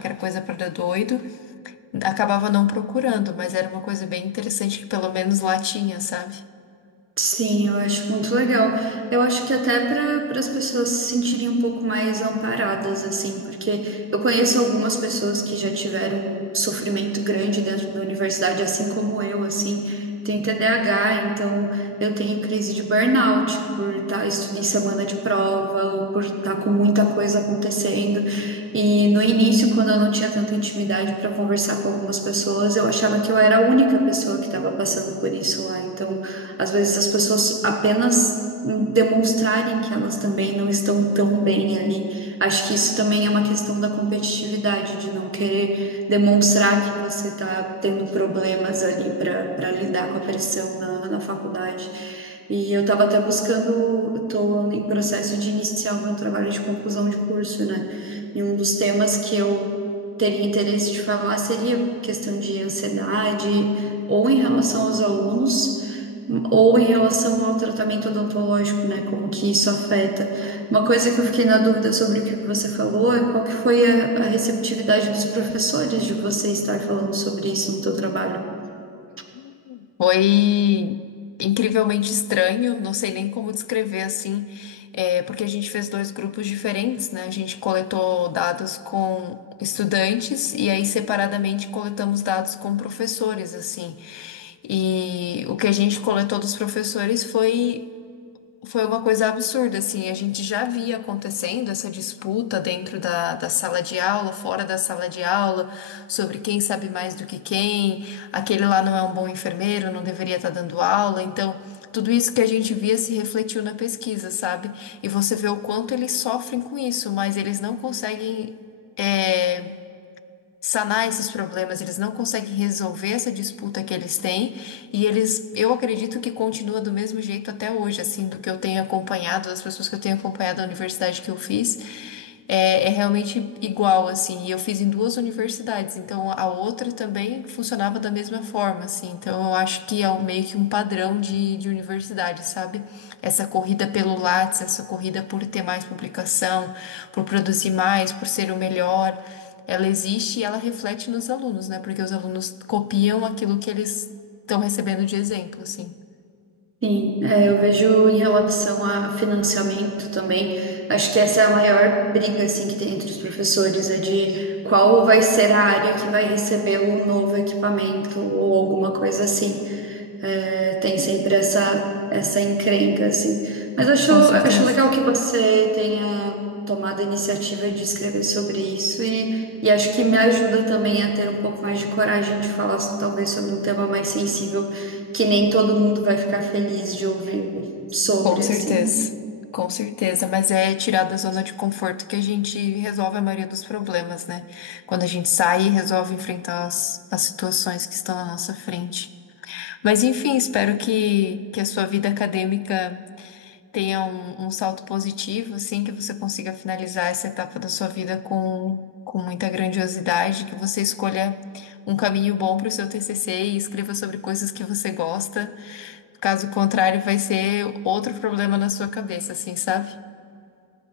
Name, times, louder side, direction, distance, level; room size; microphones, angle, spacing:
voice 1, 0.0-1.4 1.6-6.4 79.3-81.0 81.4-97.9 98.6-111.6 111.9-118.5 119.0-119.8 120.6-154.0 154.5-155.9 174.1-174.7 188.2-189.1 189.5-199.1 199.4-220.0, left 11 dB, 90° left, 0.6 m, -24 dB
voice 2, 7.2-38.3 38.6-59.7 60.2-78.5 156.8-188.9, right 2 dB, 30° right, 1.3 m, -21 dB
17.5 x 7.2 x 9.7 m
wide cardioid pair, 175°, 41 cm